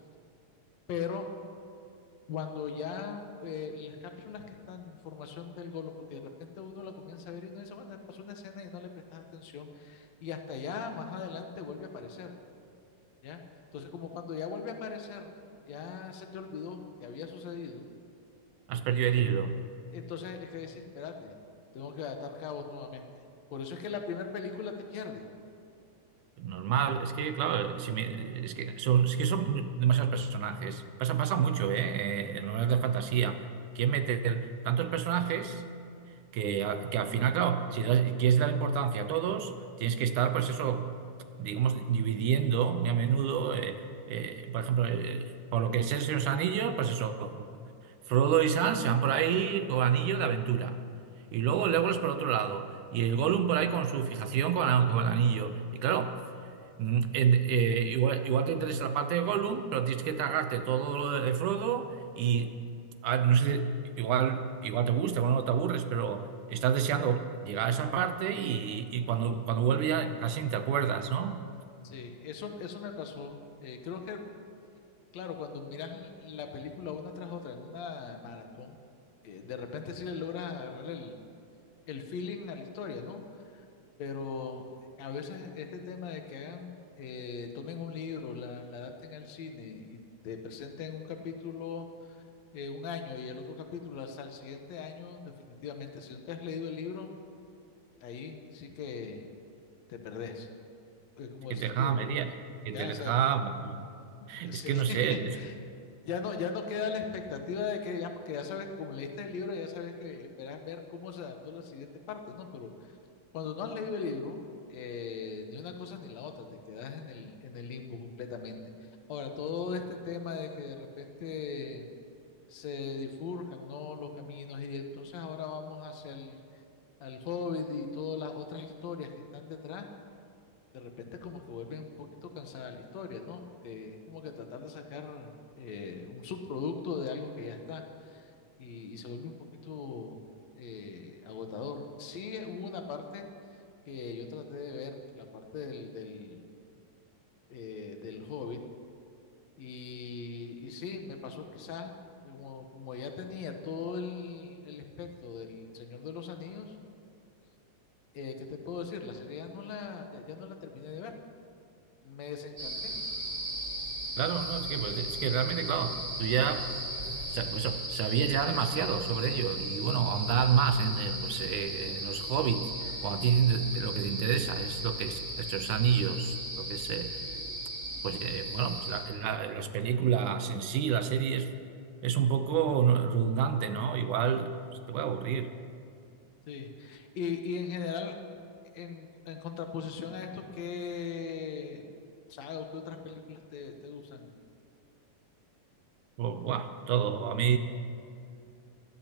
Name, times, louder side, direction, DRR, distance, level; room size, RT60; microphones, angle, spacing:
voice 1, 0.9-1.3 2.3-12.3 13.2-13.4 13.7-15.3 15.7-17.9 19.2-19.3 19.9-21.4 21.7-23.1 23.5-25.2 71.8-74.2 75.1-78.8 79.2-81.2 81.9-83.6 84.0-84.7 85.0-90.0 90.2-92.2 92.5-97.1 98.0-99.3 99.9-100.5 101.2-103.4 104.5-105.5 106.1-112.9 113.3-114.4 114.7-121.8 122.5-126.4 127.0-129.9 130.7-135.3 135.6-138.3 138.6-139.4 139.6-140.2 140.6-143.3 143.5-143.6 143.9-146.4 147.5-148.6 149.6-152.0 152.2-156.8 158.1-161.1 162.0-162.9 186.5-188.1 188.7-191.8 192.3-194.4, left 5 dB, 65° left, 4 dB, 2.2 m, -39 dB
voice 2, 18.7-19.5 26.4-33.4 33.8-35.6 36.3-39.5 39.8-41.0 41.4-47.5 48.1-50.8 51.3-56.2 56.8-62.5 63.0-63.7 64.0-71.4 101.5-102.3 102.7-103.9 104.3-105.4 164.2-166.7 167.3-172.7 173.0-177.2 178.0-181.5 182.0-184.6 184.9-185.5 196.2-197.6, right 8 dB, 75° right, 9 dB, 2.2 m, -28 dB
Hmong Village at Night, 162.6-179.0, right 1 dB, 20° right, 5.2 m, -36 dB
27.0 x 17.0 x 3.0 m, 2.5 s
omnidirectional pair, 3.6 m